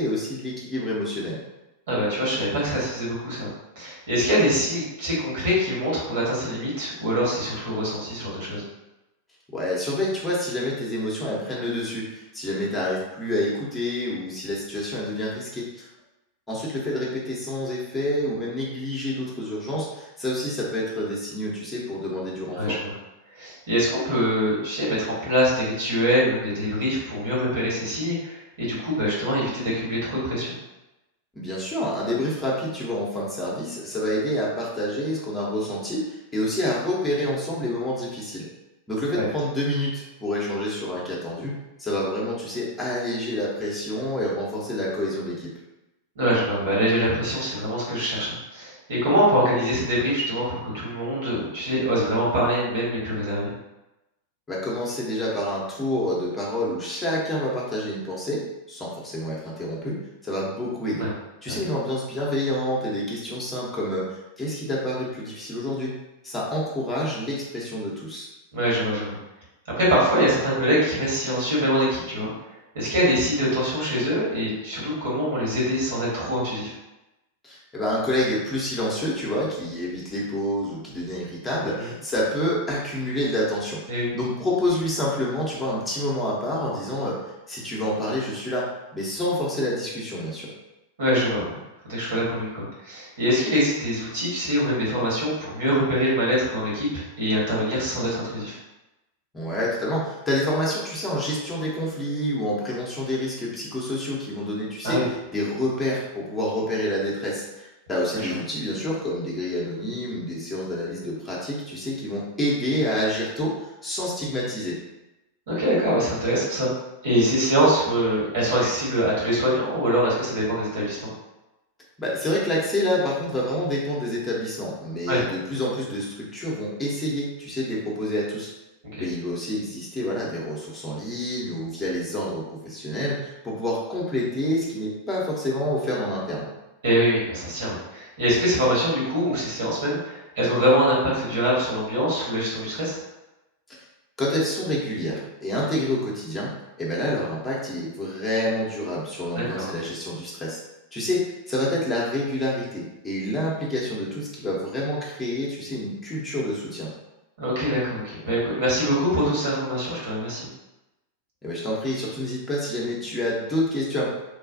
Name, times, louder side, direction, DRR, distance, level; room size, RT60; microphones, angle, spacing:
voice 1, 0.0-1.4 9.5-15.9 16.5-22.8 31.3-38.5 38.9-41.5 41.8-45.5 54.5-58.4 58.7-61.0 61.4-65.9 66.2-68.3 77.4-83.8 84.1-90.5 99.3-105.0 105.3-114.8 122.0-128.5 128.9-136.5 143.7-143.8 144.2-146.5 146.8-150.6 150.9-156.9 161.4-164.1, left 1 dB, 15° left, -6 dB, 0.8 m, -28 dB
voice 2, 1.9-3.5 3.7-8.6 22.6-22.9 23.4-30.6 39.1-39.3 46.1-53.5 61.0-61.1 61.5-61.6 68.5-69.2 69.7-72.3 72.7-76.7 81.8-81.9 83.9-84.1 91.0-91.5 91.9-98.6 104.8-105.0 108.1-108.3 115.5-116.7 117.0-121.0 125.1-125.2 128.9-129.0 136.8-143.0 149.3-149.7 157.4-160.5, equal, 60° right, -5 dB, 1.4 m, -24 dB
3.2 x 2.3 x 2.6 m, 0.97 s
figure-of-eight pair, 90°, 0 cm